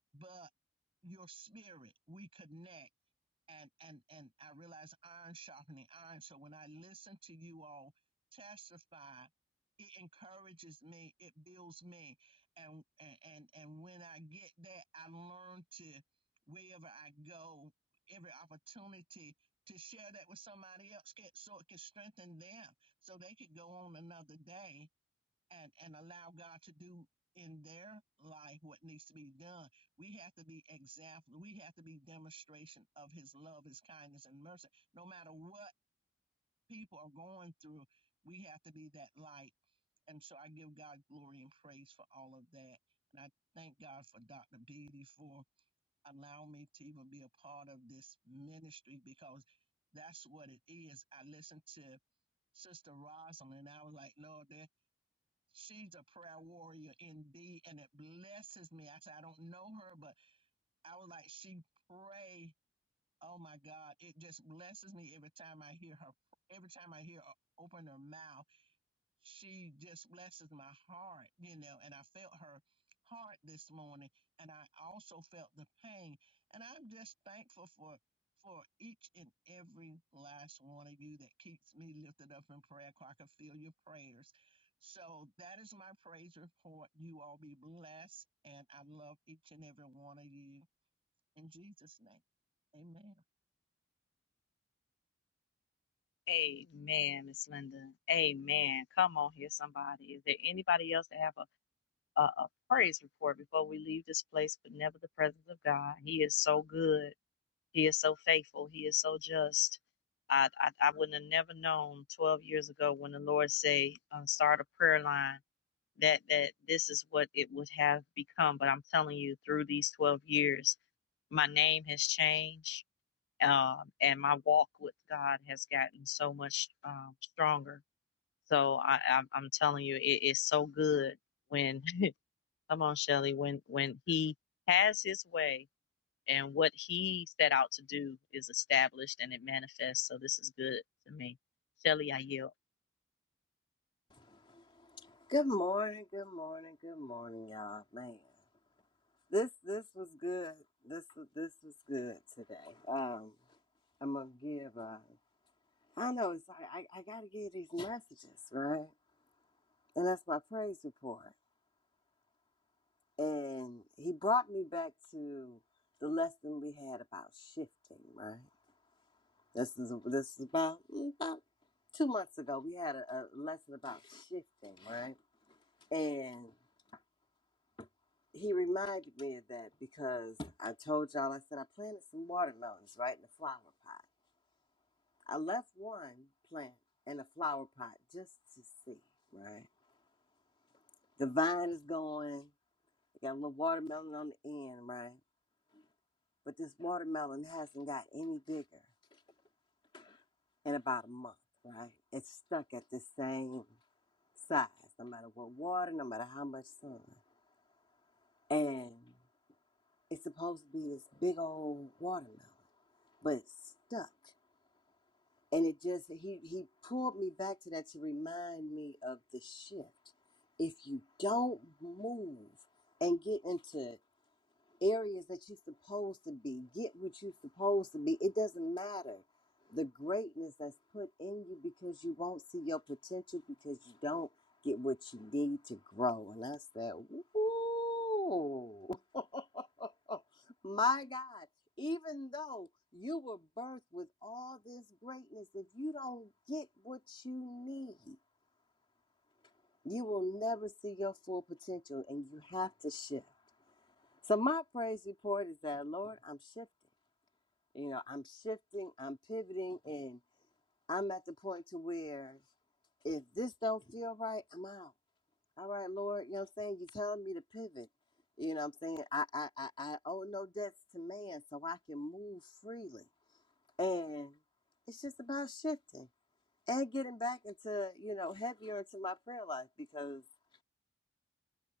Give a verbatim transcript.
but your spirit, we connect. And, and, and I realize iron sharpening iron. So when I listen to you all testify, it encourages me, it builds me. And, and, and when I get that, I learn to, wherever I go, every opportunity to share that with somebody else, get, so it can strengthen them, so they could go on another day and, and allow God to do in their life what needs to be done. We have to be example. We have to be demonstration of his love, his kindness, and mercy. No matter what people are going through, we have to be that light. And so I give God glory and praise for all of that. And I thank God for Doctor Beatty for allowing me to even be a part of this ministry, because that's what it is. I listened to Sister Rosalind, and I was like, Lord, there, she's a prayer warrior indeed, and it blesses me. I said, I don't know her, but I was like, she pray. Oh my God, it just blesses me every time I hear her. Every time I hear her open her mouth, she just blesses my heart, you know, and I felt her heart this morning, and I also felt the pain. And I'm just thankful for for each and every last one of you that keeps me lifted up in prayer. I can feel your prayers. So that is my praise report. You all be blessed, and I love each and every one of you. In Jesus' name, amen. Amen, Miss Linda. Amen. Come on here, somebody. Is there anybody else that have a, a, a praise report before we leave this place, but never the presence of God? He is so good. He is so faithful. He is so just. I, I, I wouldn't have never known twelve years ago when the Lord say, um, start a prayer line, that, that this is what it would have become. But I'm telling you, through these twelve years, my name has changed. Um, and my walk with God has gotten so much um, stronger. So I, I'm, I'm telling you, it is so good when, come on, Shelley, when, when he has his way and what he set out to do is established and it manifests. So this is good to me. Shelley, I yield. Good morning, good morning, good morning, y'all. Man, this this was good. This this was good today. Um, I'm gonna give. Uh, I don't know. It's like I I gotta give these messages, right? And that's my praise report. And he brought me back to the lesson we had about shifting, right? This is this is about about two months ago. We had a, a lesson about shifting, right? And he reminded me of that because I told y'all, I said I planted some watermelons right in the flower pot. I left one plant in a flower pot just to see, right? The vine is going. I got a little watermelon on the end, right? But this watermelon hasn't got any bigger in about a month, right? It's stuck at the same size, no matter what water, no matter how much sun. And it's supposed to be this big old watermelon, but it's stuck. And it just, he, he pulled me back to that to remind me of the shift. If you don't move and get into areas that you're supposed to be, get what you're supposed to be, it doesn't matter the greatness that's put in you, because you won't see your potential because you don't get what you need to grow. And I said, ooh, my God, even though you were birthed with all this greatness, if you don't get what you need, you will never see your full potential, and you have to shift. So my praise report is that, Lord, I'm shifting. You know, I'm shifting, I'm pivoting, and I'm at the point to where if this don't feel right, I'm out. All right, Lord, you know what I'm saying? You're telling me to pivot. You know what I'm saying? I, I, I, I owe no debts to man, so I can move freely. And it's just about shifting and getting back into, you know, heavier into my prayer life, because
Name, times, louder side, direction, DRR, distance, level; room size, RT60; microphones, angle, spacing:
voice 1, 0.1-0.5 1.0-2.9 3.5-7.9 8.3-9.3 9.8-16.0 16.5-17.7 18.1-19.3 19.7-24.9 25.5-27.1 27.3-35.7 36.7-39.5 40.1-42.8 43.1-45.4 46.0-49.6 49.9-52.0 52.5-54.7 55.5-60.5 60.8-61.6 61.9-62.5 63.2-66.1 66.5-68.7 69.2-72.6 73.0-74.1 74.4-78.0 78.4-90.7 91.4-92.2 92.7-93.2, right 2 dB, 30° right, 8.0 m, -54 dB
voice 2, 96.3-101.4 102.2-104.9 105.2-105.3 105.6-107.1 107.7-109.8 110.3-115.4 116.0-118.0 118.4-120.7 121.3-122.8 123.4-127.8 128.5-131.2 131.5-132.1 132.7-134.3 134.7-135.6 136.3-141.3 141.8-142.5, left 9 dB, 70° left, 0.3 m, -32 dB
voice 3, 144.1-148.2 149.3-153.3 154.0-155.0 156.0-158.9 160.0-161.3 163.2-165.6 166.0-168.5 169.5-171.4 171.9-175.2 175.9-176.5 177.8-177.9 178.3-183.6 183.9-184.0 185.3-186.3 186.5-186.7 187.1-188.3 188.9-189.0 189.3-189.6 191.2-192.5 193.2-195.2 196.5-198.6 199.9-200.2 200.6-201.3 201.6-203.6 204.5-204.7 205.0-207.0 208.5-209.1 210.1-212.5 213.2-213.4 213.9-214.1 215.5-219.9 220.6-222.5 223.0-224.0 224.8-229.2 229.7-234.3 234.6-240.2 240.6-241.5 241.8-248.2 249.8-253.3 254.3-256.7 257.7-260.2 260.9-262.4 263.0-264.9 265.6-267.9 268.4-273.0 273.8-274.4 274.9-276.1 276.7-280.2, left 1 dB, 30° left, 2.4 m, -38 dB
open air
head